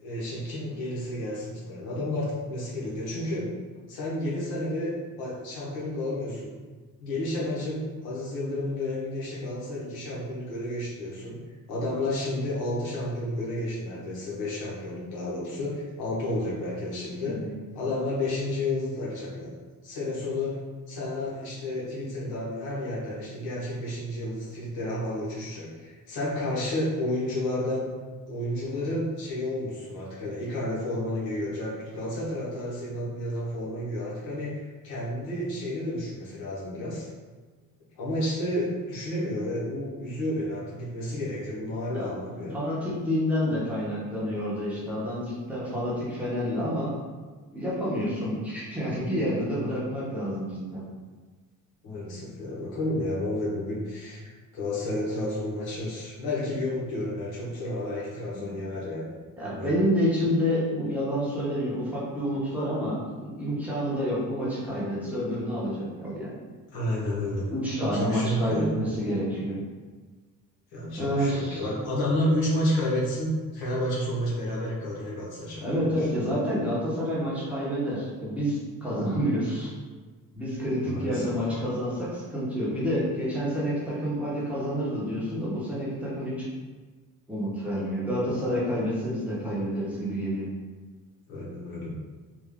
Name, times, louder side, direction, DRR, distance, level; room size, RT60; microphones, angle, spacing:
voice 1, 0.0-3.5 3.9-6.6 7.0-11.4 11.7-17.4 17.7-19.5 19.8-20.6 20.9-27.9 28.3-37.1 38.0-42.6 51.8-54.2 54.5-59.0 59.4-59.8 66.7-67.5 67.7-68.8 70.7-75.9 80.8-81.6 91.3-92.0, left 1 dB, 85° left, -6 dB, 1.3 m, -31 dB
voice 2, 17.2-17.5 41.9-42.1 42.5-46.9 47.5-50.8 58.3-58.6 59.4-66.4 67.5-69.6 71.0-71.7 75.6-79.7 80.3-86.5 87.3-90.5, equal, 5° right, -9 dB, 0.9 m, -28 dB
3.4 x 2.5 x 3.6 m, 1.4 s
cardioid pair, 160°, 35 cm